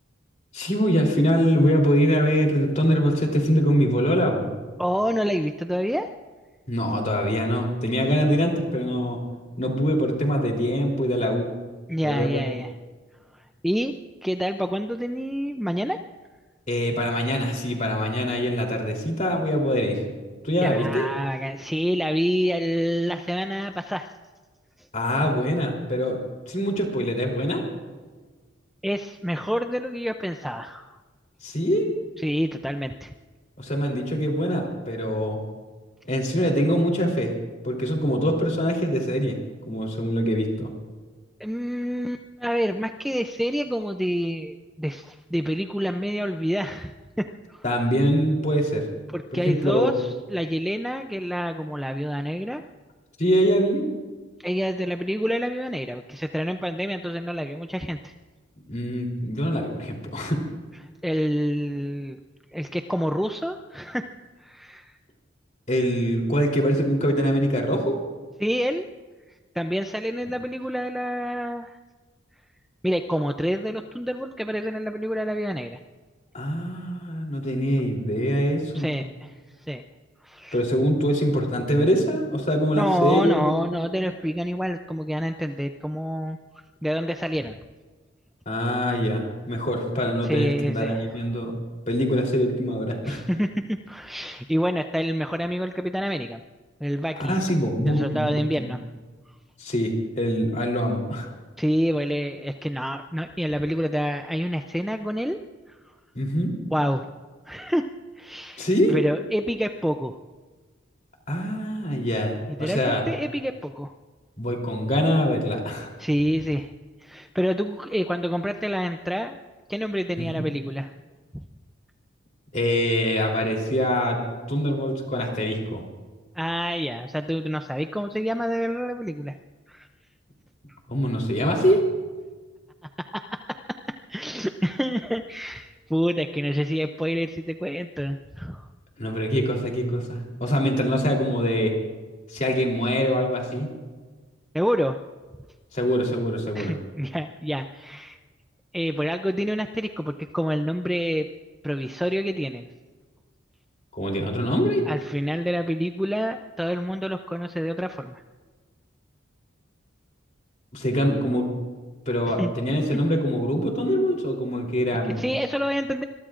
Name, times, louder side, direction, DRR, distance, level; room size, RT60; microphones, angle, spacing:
voice 1, 0.5-4.5 6.7-9.2 9.6-11.5 12.0-12.4 16.7-20.0 20.4-21.1 24.9-26.2 26.5-27.6 31.4-31.9 33.6-35.4 36.0-37.3 37.6-39.4 39.7-40.7 47.6-48.9 49.3-49.9 53.2-53.9 58.7-60.4 65.7-68.0 76.3-78.9 80.5-83.6 88.4-91.5 91.9-93.2 97.3-98.3 98.6-98.7 99.6-101.3 106.1-106.5 108.6-109.0 111.3-113.0 114.4-115.9 120.2-120.4 122.5-124.2 124.5-125.8 130.9-131.8 139.0-141.7 142.3-143.7 145.7-146.7 153.9-154.8 160.7-161.5 162.0-165.2, equal, 35° left, 0 dB, 3.4 m, -24 dB
voice 2, 4.8-6.1 11.9-12.7 13.3-13.9 14.2-16.0 20.6-24.1 24.8-24.9 28.8-30.9 32.2-33.1 41.4-47.6 49.1-52.6 54.4-58.1 61.0-62.2 62.5-64.1 64.4-65.0 68.4-68.9 69.5-71.8 72.8-75.8 78.7-79.8 80.2-80.6 82.7-86.4 86.8-87.6 90.2-91.1 93.0-96.4 96.8-97.4 97.9-98.8 101.6-105.4 105.7-105.8 106.7-107.1 107.5-107.9 108.2-110.2 112.6-113.9 116.0-116.7 117.0-119.4 119.7-120.9 121.3-121.4 126.3-129.4 129.7-129.9 131.6-131.7 133.1-133.4 134.1-138.6 144.5-145.0 146.5-148.2 148.7-151.3 151.6-152.7 154.9-158.2 162.4-162.5 165.1-166.1, equal, ahead, 5 dB, 0.4 m, -27 dB
25.5 x 22.5 x 2.5 m, 1.4 s
head